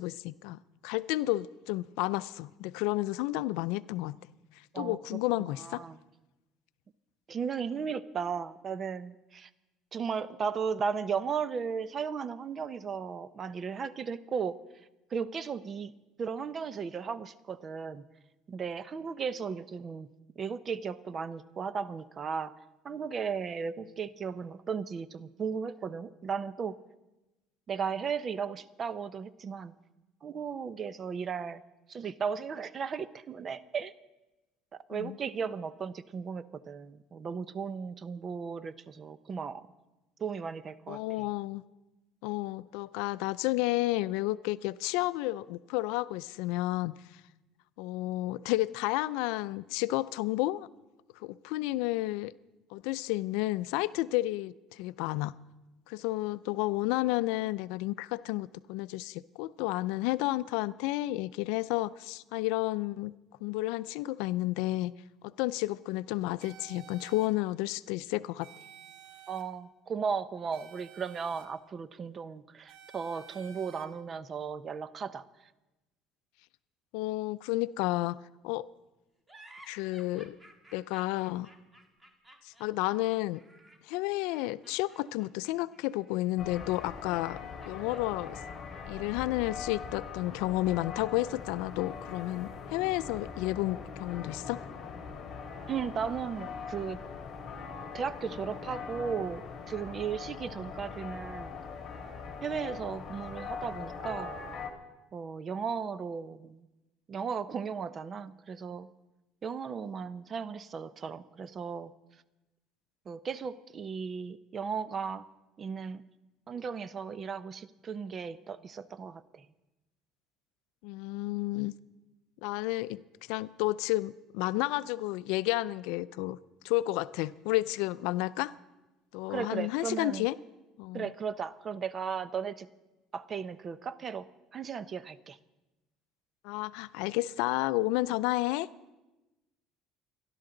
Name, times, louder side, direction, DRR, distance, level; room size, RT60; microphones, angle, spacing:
voice 1, 0.0-4.2 4.8-5.8 34.9-35.2 40.9-41.6 42.2-47.0 47.8-50.7 51.2-52.3 52.7-55.3 55.9-63.1 63.4-64.9 65.2-68.5 76.9-78.2 78.4-78.7 79.7-80.4 80.7-81.5 82.4-83.4 83.9-87.4 87.7-88.4 88.9-94.6 120.8-121.7 122.4-126.4 126.6-128.5 129.1-130.3 130.8-131.1 136.4-138.7, left 18 dB, 85° left, 16 dB, 0.4 m, -31 dB
voice 2, 4.7-6.0 7.3-9.5 9.9-14.6 15.1-15.9 16.2-18.0 18.5-20.1 20.4-22.6 22.8-26.8 27.7-29.7 30.2-31.6 31.9-33.9 34.9-39.7 40.2-41.0 69.3-75.2 95.7-97.0 97.9-101.5 102.4-104.3 105.1-106.7 107.1-108.9 109.4-111.9 113.1-115.3 115.6-116.0 116.5-119.5 129.3-130.3 130.9-132.7 133.1-134.3 134.5-135.4, right 6 dB, 35° right, 16 dB, 0.7 m, -36 dB
sound 1, 66.4-67.3 68.4-69.4 70.5-71.5 72.7-73.9, right 9 dB, 75° right, 2.4 m, -52 dB
Stupid Witch, 79.3-89.1, right 1 dB, 15° right, 1.8 m, -57 dB
sound 2, 86.4-104.7, left 5 dB, 40° left, 2.3 m, -42 dB
29.5 x 11.5 x 3.9 m, 1.0 s
cardioid pair, 120°, 0 cm